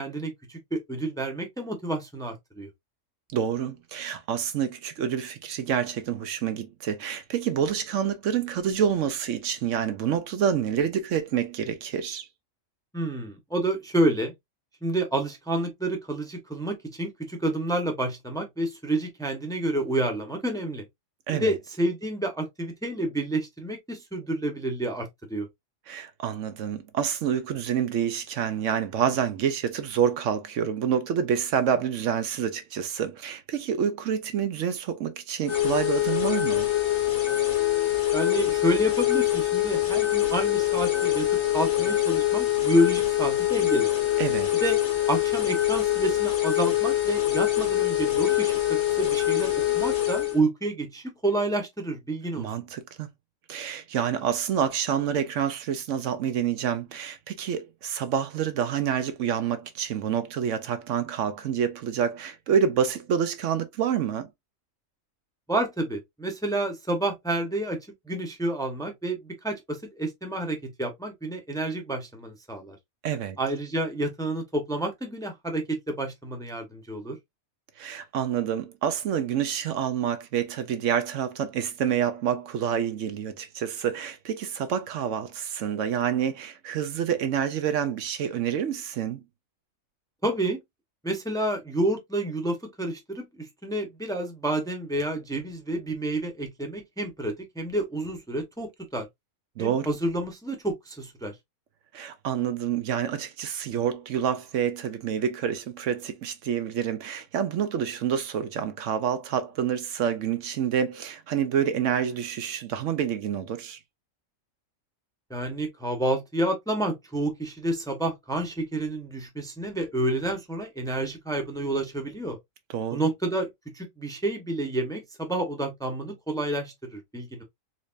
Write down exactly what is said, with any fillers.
kendine küçük bir ödül vermek de motivasyonu arttırıyor. Doğru. Aslında küçük ödül fikri gerçekten hoşuma gitti. Peki bu alışkanlıkların kalıcı olması için, yani, bu noktada nelere dikkat etmek gerekir? Hımm, o da şöyle: Şimdi alışkanlıkları kalıcı kılmak için küçük adımlarla başlamak ve süreci kendine göre uyarlamak önemli. Bir de Evet, sevdiğin bir aktiviteyle birleştirmek de sürdürülebilirliği arttırıyor. anladım. Aslında uyku düzenim değişken, yani, bazen geç yatıp zor kalkıyorum. Bu noktada beslenmem de düzensiz açıkçası. Peki uyku ritmini düzene sokmak için kolay bir adım var mı? Yani, şöyle yapabilirsin, şimdi her gün aynı saatte yatıp kalkmaya çalışmak biyolojik saati dengeler. Bir Evet. de akşam ekran süresini azaltmak ve yatmadan önce loş ışıkta kısa bir şeyler okumak da uykuya geçişi kolaylaştırır, bilgin olsun. Mantıklı. Yani, aslında akşamları ekran süresini azaltmayı deneyeceğim. Peki, sabahları daha enerjik uyanmak için bu noktada yataktan kalkınca yapılacak böyle basit bir alışkanlık var mı? Var tabii. Mesela sabah perdeyi açıp gün ışığı almak ve birkaç basit esneme hareketi yapmak güne enerjik başlamanı sağlar. Evet, Ayrıca yatağını toplamak da güne hareketle başlamana yardımcı olur. anladım. Aslında gün ışığı almak ve tabii diğer taraftan esneme yapmak kulağa iyi geliyor açıkçası. Peki, sabah kahvaltısında, yani, hızlı ve enerji veren bir şey önerir misin? Tabii. Mesela yoğurtla yulafı karıştırıp üstüne biraz badem veya ceviz ve bir meyve eklemek hem pratik hem de uzun süre tok tutar. Hem Doğru. hazırlaması da çok kısa sürer. Anladım. Yani, açıkçası yoğurt, yulaf ve tabii meyve karışımı pratikmiş diyebilirim. Yani, bu noktada şunu da soracağım. Kahvaltı atlanırsa gün içinde, hani, böyle, enerji düşüşü daha mı belirgin olur? Yani kahvaltıyı atlamak çoğu kişide sabah kan şekerinin düşmesine ve öğleden sonra enerji kaybına yol açabiliyor. Bu Doğru. noktada küçük bir şey bile yemek sabah odaklanmanı kolaylaştırır, bilgin olsun.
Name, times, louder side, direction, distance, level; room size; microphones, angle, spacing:
voice 1, 0.0-2.7 12.9-14.3 14.8-20.8 21.3-25.5 38.1-41.3 41.5-43.9 44.6-44.8 45.1-52.5 65.5-67.8 68.1-72.8 73.4-77.2 90.2-90.6 91.0-99.1 99.6-101.3 115.3-122.4 122.9-123.5 123.7-127.4, right 1 dB, 5° left, 0.7 m, -29 dB
voice 2, 3.3-12.3 21.3-21.6 25.9-36.7 44.2-44.5 52.4-53.1 53.5-64.3 73.0-73.4 77.8-89.2 99.6-99.9 101.9-113.8 122.7-123.1, right 8 dB, 70° right, 0.9 m, -28 dB
sound 1, 35.4-50.4, left 13 dB, 85° left, 1.7 m, -24 dB
4.1 x 3.2 x 2.4 m
omnidirectional pair, 1.4 m